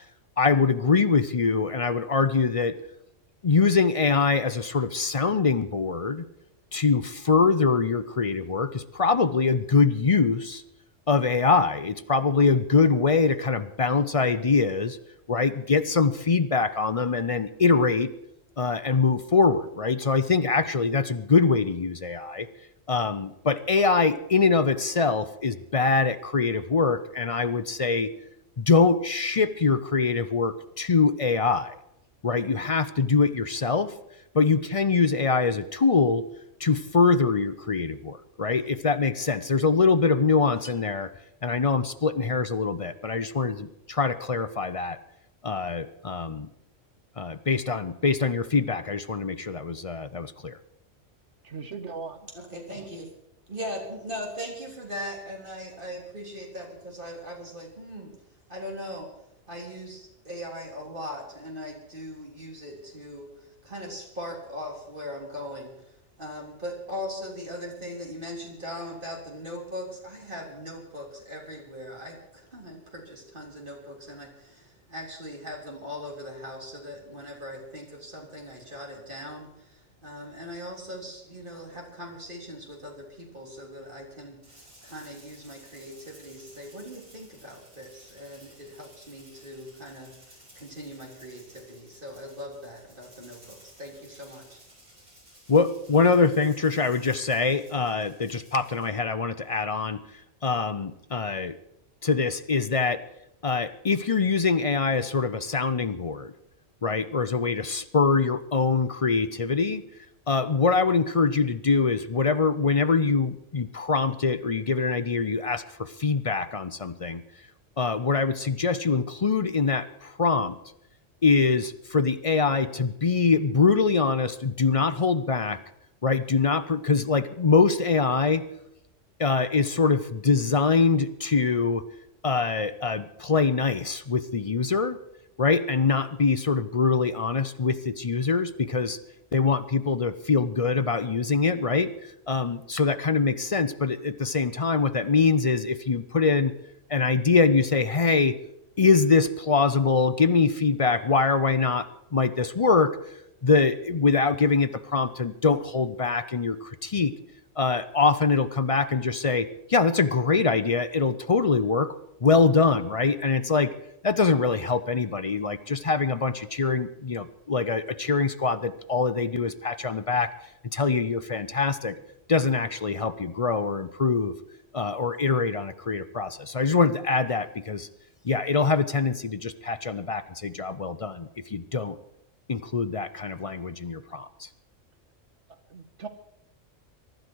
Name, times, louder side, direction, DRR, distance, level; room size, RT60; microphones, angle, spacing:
voice 1, 0.4-2.8 3.4-6.2 6.7-10.6 11.1-15.0 15.3-18.1 18.6-22.5 22.9-28.1 28.6-31.8 32.2-33.9 34.3-36.2 36.6-41.1 41.4-45.0 45.4-46.5 47.2-50.6 95.5-100.0 100.4-101.5 102.0-103.0 103.4-106.3 106.8-109.8 110.3-117.2 117.8-120.6 121.2-125.6 126.0-128.4 129.2-131.9 132.2-135.0 135.4-139.0 139.3-146.5 146.9-148.4 148.8-153.0 153.4-157.1 157.6-162.0 162.2-163.7 164.0-170.3 170.7-171.9 172.3-174.3 174.7-177.9 178.2-182.0 182.5-184.5, left 4 dB, 40° left, 11 dB, 0.5 m, -23 dB
voice 2, 51.4-52.2 185.7-186.1, right 5 dB, 65° right, 8 dB, 1.6 m, -38 dB
voice 3, 52.3-53.1 53.5-94.6 95.0-95.1, equal, 40° right, 0 dB, 3.8 m, -40 dB
Rattle (instrument), 84.4-99.0, right 1 dB, 80° right, 7.6 m, -55 dB
23.5 x 11.5 x 4.6 m, 0.80 s
omnidirectional pair, 1.3 m